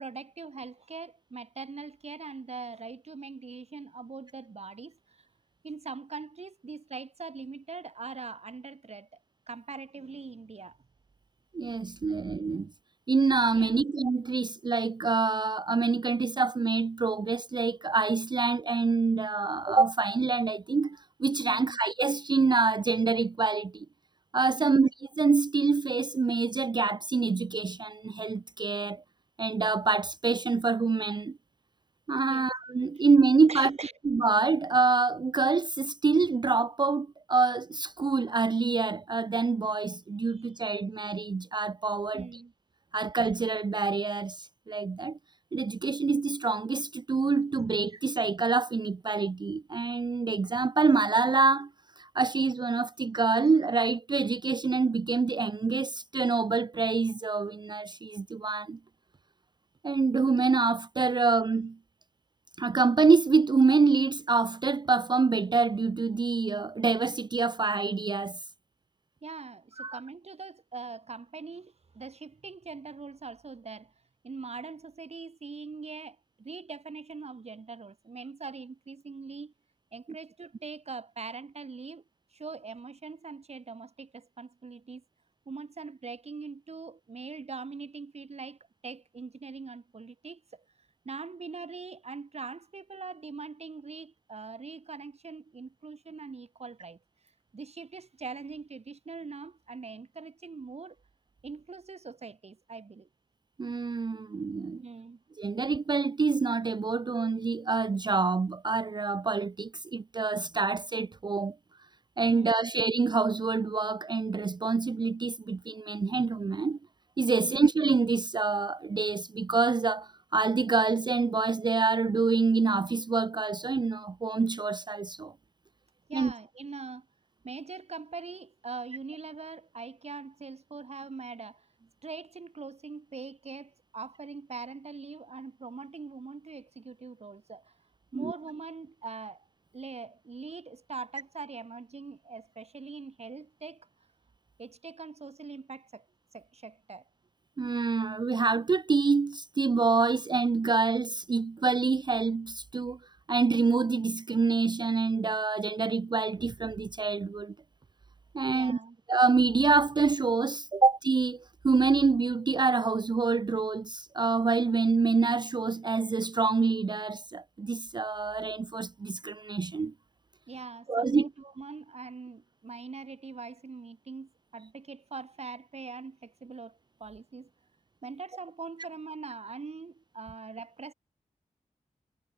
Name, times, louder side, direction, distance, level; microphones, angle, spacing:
voice 1, 0.0-5.3 5.6-9.1 9.5-10.8 13.5-13.8 21.5-21.8 24.5-24.9 32.3-32.5 33.5-33.9 40.4-40.5 42.1-42.5 69.2-73.9 74.2-79.5 79.9-82.0 82.3-85.0 85.5-90.6 91.0-97.0 97.5-101.0 101.4-103.1 104.8-105.2 112.3-112.7 117.4-117.6 126.1-127.1 127.4-131.7 132.0-137.8 138.1-139.5 139.7-143.9 144.6-146.0 146.3-147.0 158.5-159.0 170.5-177.5 178.0-180.9, right 4 dB, 50° right, 3.1 m, -42 dB
voice 2, 11.5-12.7 13.1-23.9 24.3-24.9 25.2-29.0 29.4-31.4 32.1-33.7 34.0-42.3 42.9-45.2 45.5-51.7 52.0-58.8 59.8-61.8 62.6-68.4 69.8-70.0 103.6-104.8 105.4-111.6 112.2-116.8 117.2-125.3 126.1-126.3 138.1-138.3 147.6-153.0 153.3-157.5 158.3-158.8 159.1-169.9 170.9-171.3, right 4 dB, 35° right, 0.4 m, -26 dB
wide cardioid pair, 85°, 13 cm